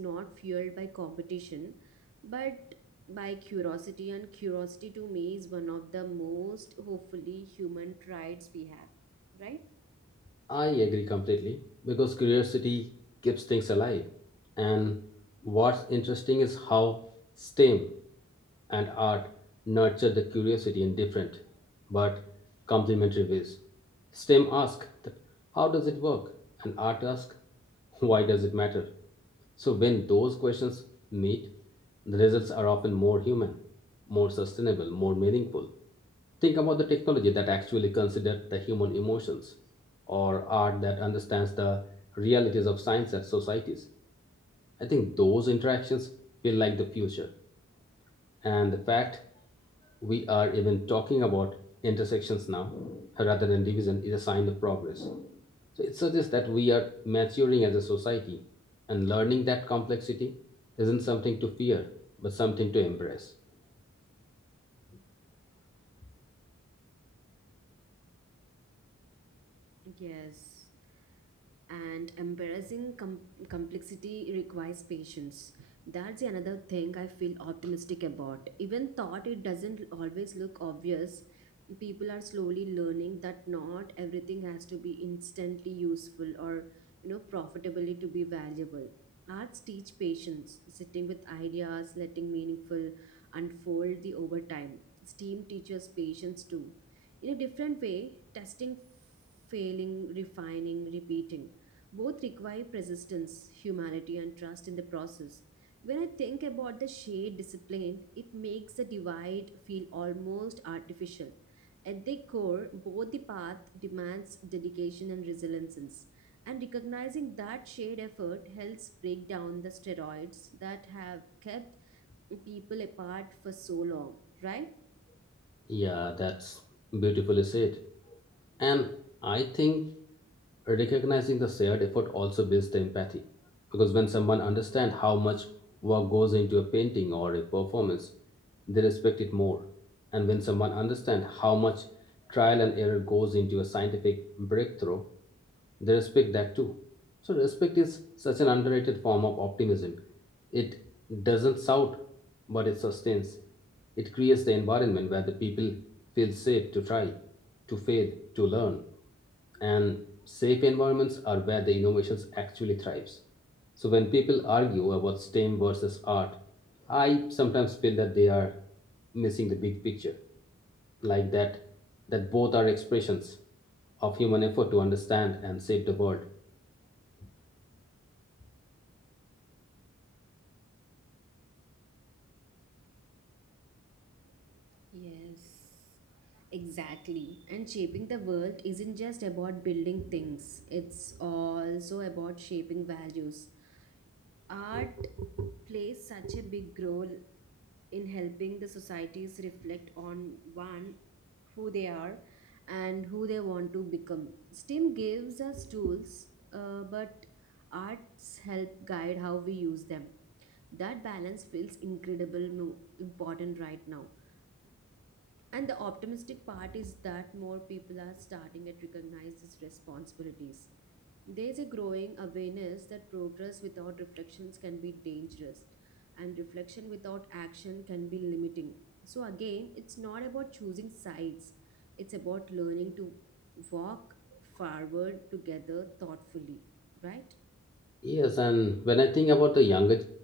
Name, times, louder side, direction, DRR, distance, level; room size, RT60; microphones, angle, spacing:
voice 1, 0.0-2.6 3.1-8.9 9.3-9.6 69.8-70.7 71.7-86.6 87.0-88.9 89.3-94.8 95.2-96.7 97.2-98.8 99.5-101.5 101.9-105.4 105.8-111.3 111.6-122.0 122.3-124.7 184.9-185.8 186.5-193.9 194.5-197.2 197.9-201.0 201.6-206.2 206.5-207.1 207.7-210.1 210.4-214.1 215.5-220.6 221.3-225.6 226.2-228.7 229.0-231.5 232.0-233.2 233.6-234.0 234.3-236.6 237.0-237.2, right 7 dB, 65° right, 10 dB, 0.3 m, -38 dB
voice 2, 10.5-12.9 13.2-14.1 14.6-15.0 15.4-17.0 17.4-17.9 18.7-19.3 19.7-21.4 21.9-22.2 22.7-23.6 24.1-24.8 25.0-25.1 25.5-26.3 26.6-27.3 27.9-28.9 29.6-30.8 31.1-31.4 32.1-33.6 34.1-35.7 36.4-39.5 40.1-41.8 42.1-43.8 44.8-46.1 46.4-47.3 48.4-49.2 50.0-51.5 51.8-55.3 55.8-58.4 58.9-60.3 60.8-61.9 62.2-63.3 125.7-126.6 126.9-127.8 128.6-128.9 129.2-129.9 130.7-133.2 133.7-135.5 135.8-138.1 138.7-139.6 140.1-141.8 142.3-145.0 145.8-146.7 147.2-150.0 150.5-150.7 151.1-152.0 152.5-153.4 154.0-155.8 156.2-157.2 157.7-158.8 159.6-160.0 160.3-163.2 163.8-166.3 166.9-168.5 169.1-170.2 171.0-171.6 172.1-173.4 174.0-176.3 238.0-240.0, left 2 dB, 20° left, 5 dB, 0.3 m, -27 dB
10.0 x 3.7 x 3.6 m, 0.66 s
head